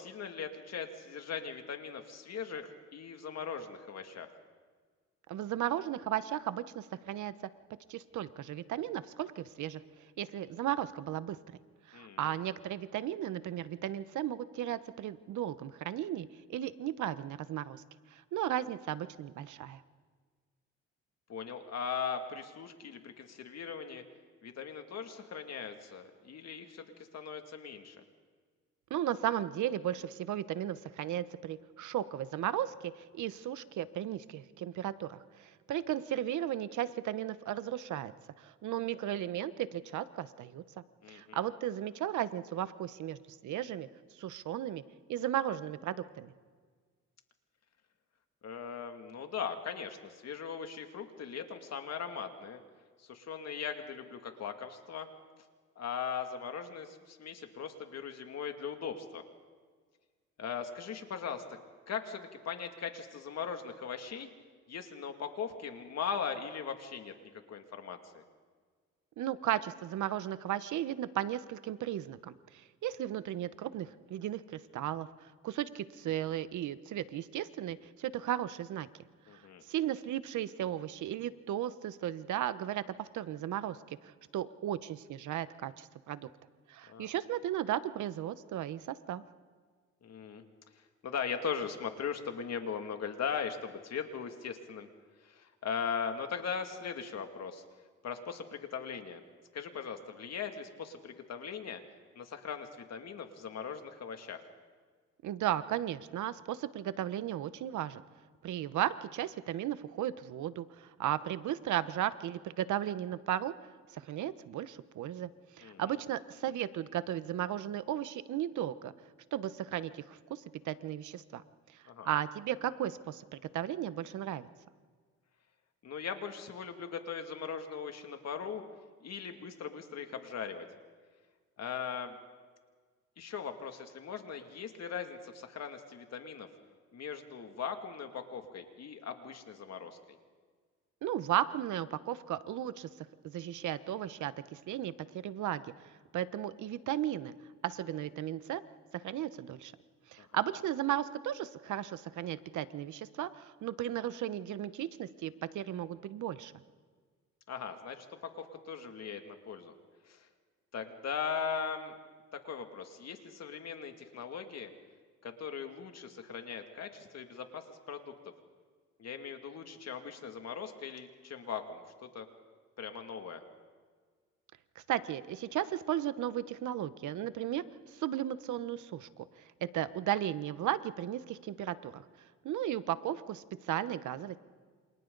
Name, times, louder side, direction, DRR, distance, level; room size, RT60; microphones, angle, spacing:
voice 1, 0.0-4.3 11.9-12.3 21.3-24.0 24.4-26.8 27.1-28.0 41.0-41.4 48.4-52.6 53.1-55.1 55.8-59.2 60.4-61.6 61.9-64.3 64.7-67.1 67.5-68.2 79.3-79.6 86.9-87.1 90.0-90.4 91.0-94.9 95.2-97.6 98.0-99.2 99.5-101.8 102.2-104.4 115.6-116.0 121.9-122.1 125.8-128.6 129.0-130.7 131.6-132.1 133.2-136.5 136.9-140.2 150.2-150.3 157.5-158.1 158.3-159.7 160.1-160.2 160.7-162.0 162.3-164.7 165.2-168.1 169.0-171.8 172.1-172.3 172.8-173.4, left 6 dB, 60° left, 5 dB, 2.4 m, -39 dB
voice 2, 5.3-7.3 7.9-9.8 10.2-11.4 11.9-17.8 18.1-19.8 28.9-38.1 38.4-40.6 41.1-43.2 43.4-43.9 44.2-44.8 45.1-46.3 69.2-72.3 72.8-75.1 75.4-78.9 79.3-79.4 79.7-83.8 84.0-86.3 86.7-89.2 105.2-108.0 108.4-113.5 113.9-115.3 115.6-118.9 119.3-121.4 122.0-124.5 141.0-142.9 143.2-145.6 146.1-147.3 147.6-148.6 148.9-149.7 150.1-156.5 174.9-177.6 177.9-179.3 179.6-182.0 182.4-184.4, right 12 dB, 75° right, 14 dB, 1.0 m, -35 dB
28.5 x 26.5 x 4.0 m, 1.5 s
cardioid pair, 90°, 30 cm